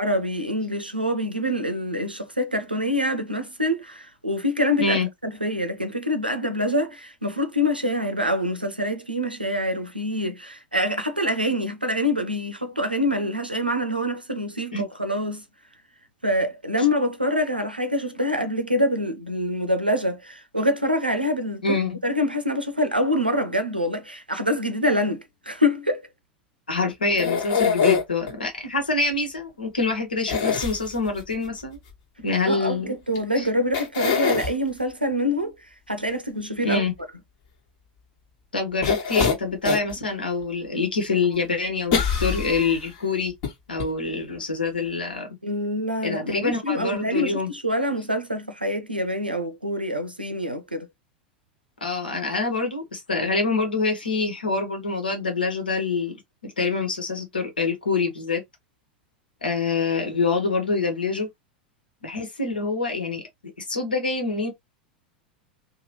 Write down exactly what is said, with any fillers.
عربي انجليش، هو بيجيب ال- ال- الشخصيه الكرتونيه بتمثل وفي كلام بيتقال في امم. الخلفيه، لكن فكره بقى الدبلجه المفروض في مشاعر بقى، والمسلسلات فيه مشاعر وفي أغ- حتى الاغاني حتى الاغاني بقى بيحطوا اغاني ما لهاش اي معنى، اللي هو نفس الموسيقى وخلاص. فلما بتفرج على حاجة شفتها قبل كده بال- بالمدبلجة واجي اتفرج عليها بالتركي امم. المترجم، بحس ان انا بشوفها لأول مرة بجد والله، احداث جديدة لنج. حرفيا مسلسل جديد. هو- حاسه ان هي ميزه، ممكن الواحد كده يشوف نفس المسلسل مرتين مثلا. يعني اه اه هل. بجد والله، جربي روحي اتفرجي على اي مسلسل منهم، هتلاقي نفسك بتشوفيه لأول امم. مرة. طب جربتي، طب بتتابعي مثلا او ليكي في الياباني او التر... الكوري او المسلسلات ال... لا ايه ده لا تقريبا ماليش فيهم هم قوي، برضه متهيألي ما ليهم. شفتش ولا مسلسل في حياتي ياباني او كوري او صيني او كده. اه انا انا برضو، بس غالبا برضو هي في حوار برضو موضوع الدبلجه ده ال- تقريبا المسلسلات التر... الكوري بالذات. آه بيقعدوا برضو يدبلجوا. بحس اللي هو يعني الصوت ده جاي منين؟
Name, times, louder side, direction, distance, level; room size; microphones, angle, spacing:
voice 1, 0.0-5.0 5.2-15.4 16.2-21.8 22.0-26.0 32.4-32.8 33.1-36.8 45.4-50.9, left 1 dB, 90° right, 0.5 m, -25 dB
voice 2, 21.6-22.0 26.7-31.8 32.2-32.9 33.4-33.5 36.6-36.9 38.5-43.3 43.7-45.4 46.0-47.5 51.8-58.4 59.4-61.3 62.0-63.2 63.6-64.5, left 4 dB, 75° left, 1.0 m, -26 dB
sound 1, 27.2-28.3 30.3-31.2 33.1-33.2 33.7-34.5 38.8-39.9 40.4-40.5 41.9-42.9 43.4-43.5 43.8-43.9, left 6 dB, 45° left, 1.3 m, -23 dB
2.9 x 2.2 x 2.9 m
figure-of-eight pair, 85°, 5 cm